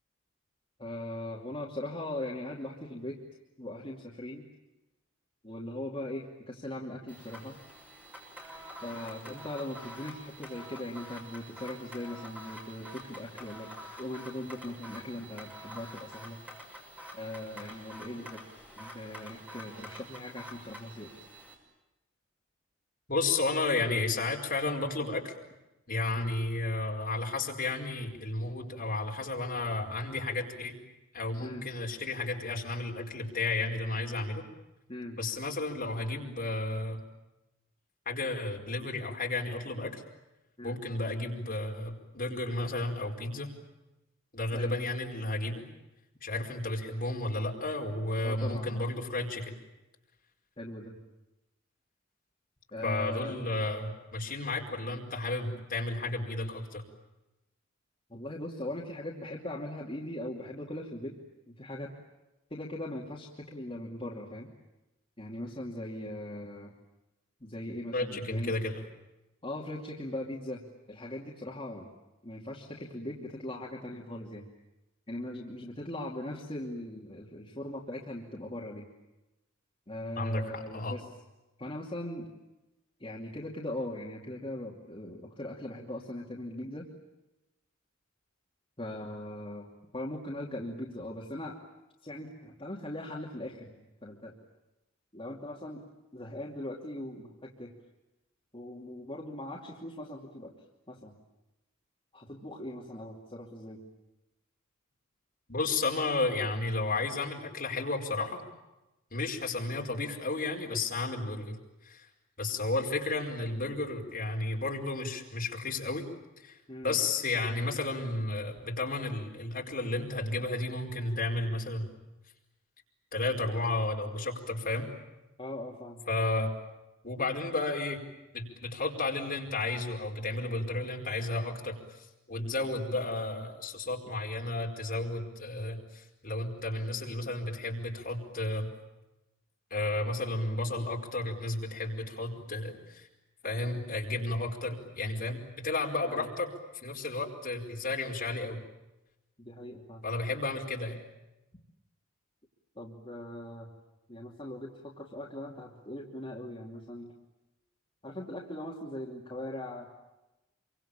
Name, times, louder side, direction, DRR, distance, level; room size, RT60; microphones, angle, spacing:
voice 1, 0.8-3.2 3.6-4.5 5.4-7.6 8.8-13.7 14.0-16.4 17.1-18.4 18.8-21.1 26.2-26.3 31.4-31.7 34.9-35.2 40.6-40.8 44.5-44.8 48.2-48.9 50.6-50.9 52.7-53.4 58.1-61.2 61.5-61.9 62.5-64.5 65.2-66.7 67.4-68.6 69.4-71.9 72.2-74.4 75.1-78.9 79.9-81.0 81.6-82.3 83.0-86.9 88.8-89.7 89.9-91.6 92.0-94.4 95.1-95.8 96.1-97.7 98.5-100.5 100.9-101.2 102.1-103.8 116.7-117.0 125.4-126.1 132.4-132.6 146.0-146.3 149.4-150.0 152.7-153.7 154.1-157.1 158.0-159.9, left 1 dB, 25° left, -2 dB, 2.6 m, -40 dB
sound 1, 7.1-21.5, equal, 5° right, 6.6 m, -47 dB
voice 2, 23.1-25.3 25.9-30.7 31.1-34.5 35.2-37.0 38.1-40.0 40.6-43.5 44.3-45.7 46.2-49.5 52.8-56.8 67.9-68.8 80.2-80.9 105.5-108.4 109.1-111.6 111.8-112.1 112.4-116.1 116.4-121.9 123.1-124.9 126.1-126.5 127.0-128.0 128.3-138.7 139.7-143.1 143.4-148.6 150.0-151.0, left 2 dB, 45° left, 1 dB, 4.8 m, -32 dB
27.5 x 24.5 x 8.8 m, 0.98 s
head